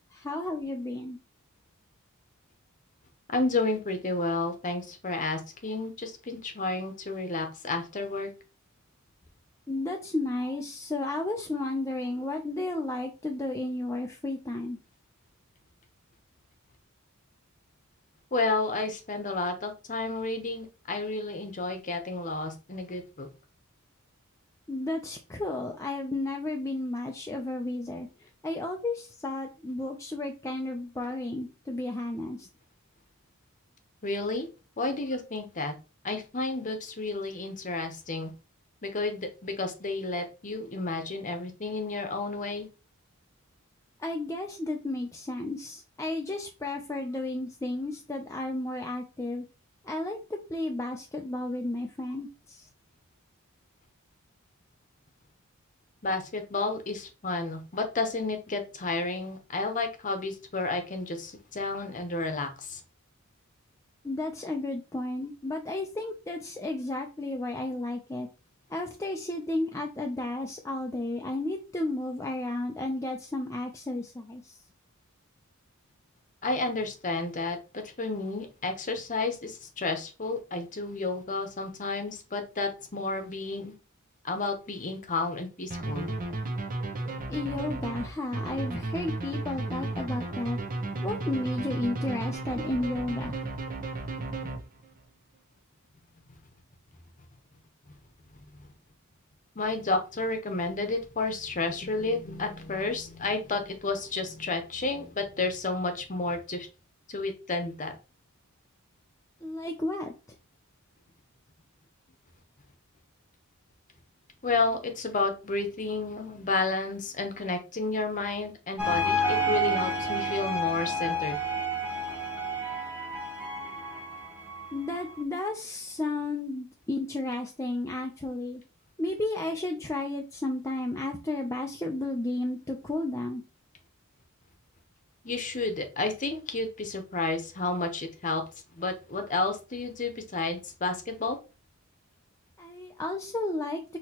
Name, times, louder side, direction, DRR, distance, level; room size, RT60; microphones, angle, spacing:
voice 1, 0.1-1.2 9.7-14.8 24.7-28.1 28.4-32.5 44.0-49.4 49.8-52.7 64.0-68.3 68.7-74.6 87.3-90.6 91.0-93.4 109.4-110.1 124.7-128.6 129.0-133.4 142.6-143.8, left 2 dB, 15° left, 2 dB, 0.5 m, -33 dB
voice 2, 3.3-8.3 18.3-23.3 34.0-34.5 34.8-35.7 36.0-38.3 38.8-42.7 56.0-62.8 76.4-83.7 84.2-86.1 99.6-106.7 107.1-107.9 114.4-121.4 135.2-138.4 138.7-141.4, left 3 dB, 35° left, 6 dB, 0.9 m, -31 dB
Level Up, 85.7-95.0, right 2 dB, 40° right, 0.8 m, -34 dB
sound 1, 118.8-125.2, equal, 5° right, 1.4 m, -30 dB
6.1 x 3.0 x 2.9 m, 0.33 s
head